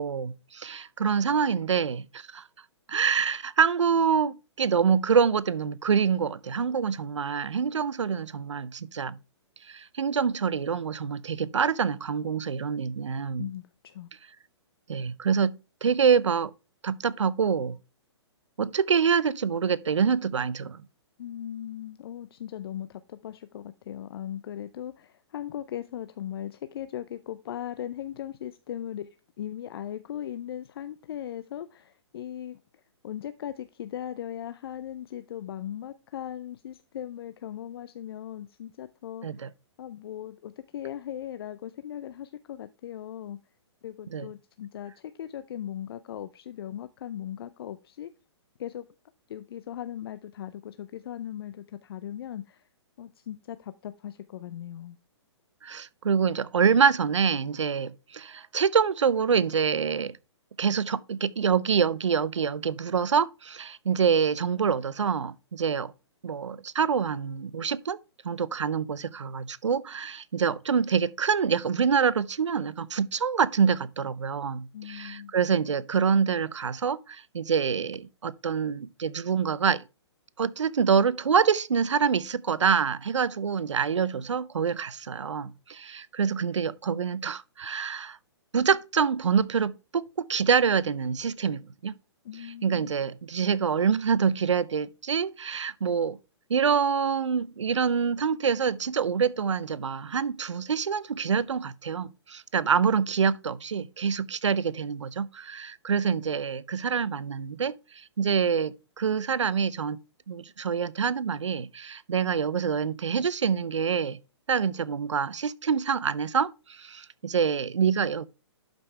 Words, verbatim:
어 그런 상황인데 한국이 너무 그런 것 때문에 너무 그리운 것 같아요. 한국은 정말 행정 서류는 정말 진짜 행정 처리 이런 거 정말 되게 빠르잖아요, 관공서 이런 데는. 음 그쵸. 네. 그래서 되게 막 답답하고 '어떻게 해야 될지 모르겠다.' 이런 생각도 많이 들어요. 음. 어 진짜 너무 답답하실 것 같아요. 안 그래도 한국에서 정말 체계적이고 빠른 행정 시스템을 이 이미 알고 있는 상태에서 이 언제까지 기다려야 하는지도 막막한 시스템을 경험하시면 진짜 더 네네. '아 뭐 어떻게 해야 해.'라고 생각을 하실 것 같아요. 그리고 네. 또 진짜 체계적인 뭔가가 없이 명확한 뭔가가 없이 계속 여기서 하는 말도 다르고 저기서 하는 말도 다 다르면 어 진짜 답답하실 것 같네요. 그리고 인제 얼마 전에 인제 최종적으로 인제 계속 저 이렇게 여기, 여기, 여기, 여기 물어서 인제 정보를 얻어서 인제 뭐 차로 한 오십 분 정도 가는 곳에 가 가지고 인제 좀 되게 큰 약간 우리나라로 치면 약간 구청 같은 데 갔더라고요. 음. 그래서 인제 그런 데를 가서 이제 어떤 이제 누군가가 "어쨌든 너를 도와줄 수 있는 사람이 있을 거다." 해 가지고 인제 알려줘서 거길 갔어요. 그래서 근데 여 거기는 또 무작정 번호표를 뽑고 기다려야 되는 시스템이거든요. 그러니까 음. 인제 제가 얼마나 더 기다려야 될지 뭐 이런 이런 상태에서 진짜 오랫동안 인제 막 한 두세 시간 좀 기다렸던 것 같아요. 그러니까 아무런 기약도 없이 계속 기다리게 되는 거죠. 그래서 인제 그 사람을 만났는데 인제 그 사람이 전 뭐 저희한테 하는 말이 "내가 여기서 너한테 해줄 수 있는 게 딱 인제 뭔가 시스템상 안에서 이제 네가 여"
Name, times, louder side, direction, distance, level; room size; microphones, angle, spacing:
voice 1, 0.0-2.4 2.9-9.2 9.7-13.5 14.9-16.5 16.8-17.8 18.6-20.8 39.2-39.5 44.1-44.3 55.6-60.2 60.6-65.9 66.2-68.0 68.2-79.8 80.4-88.2 88.5-92.0 92.6-96.2 96.5-110.0 110.3-114.2 114.5-118.3, right 6 dB, 85° right, 0.6 m, -26 dB
voice 2, 13.4-14.1 21.2-32.6 33.0-39.3 39.8-43.4 43.8-48.1 48.6-48.9 49.3-52.7 53.0-55.0 74.7-75.3 92.2-92.9, left 11 dB, 55° left, 0.5 m, -38 dB
12.0 x 5.3 x 3.3 m
hypercardioid pair, 135°, 15 cm